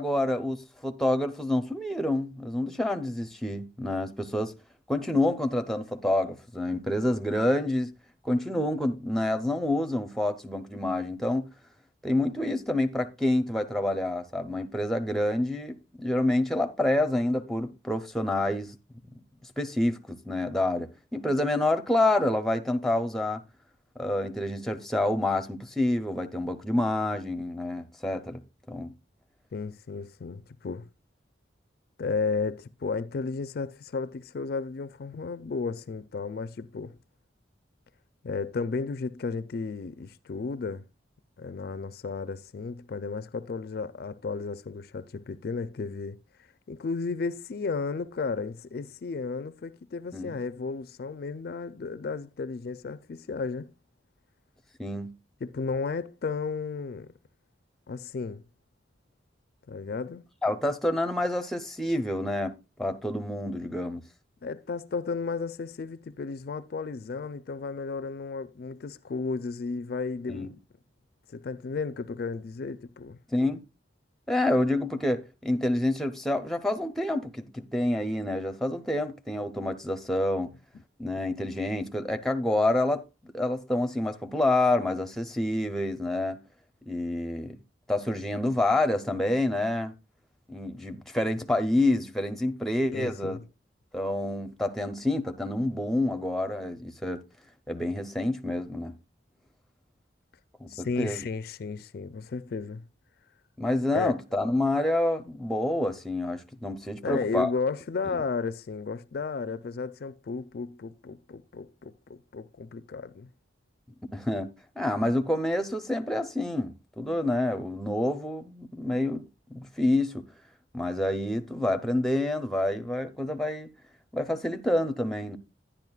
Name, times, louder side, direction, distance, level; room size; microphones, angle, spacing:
voice 1, 0.0-4.5 4.9-7.9 8.2-11.5 12.0-18.8 19.4-23.4 24.0-28.4 28.7-28.9 50.1-50.3 54.8-55.1 60.4-64.0 70.3-70.5 73.3-73.6 74.3-80.5 81.0-86.4 86.9-87.6 87.9-89.9 90.5-93.4 93.9-97.2 97.7-99.0 100.6-101.3 103.6-107.5 114.1-114.5 114.8-119.2 119.5-120.3 120.7-123.7 124.1-125.4, left 1 dB, ahead, 0.6 m, -28 dB
voice 2, 29.5-30.9 32.0-37.0 38.2-40.8 41.4-46.2 46.7-53.7 55.4-57.1 57.9-58.4 59.7-60.2 64.4-70.6 71.3-73.2 92.9-93.4 100.7-102.8 103.9-104.1 107.0-113.3, left 4 dB, 55° left, 0.4 m, -33 dB
10.5 x 10.0 x 2.3 m
head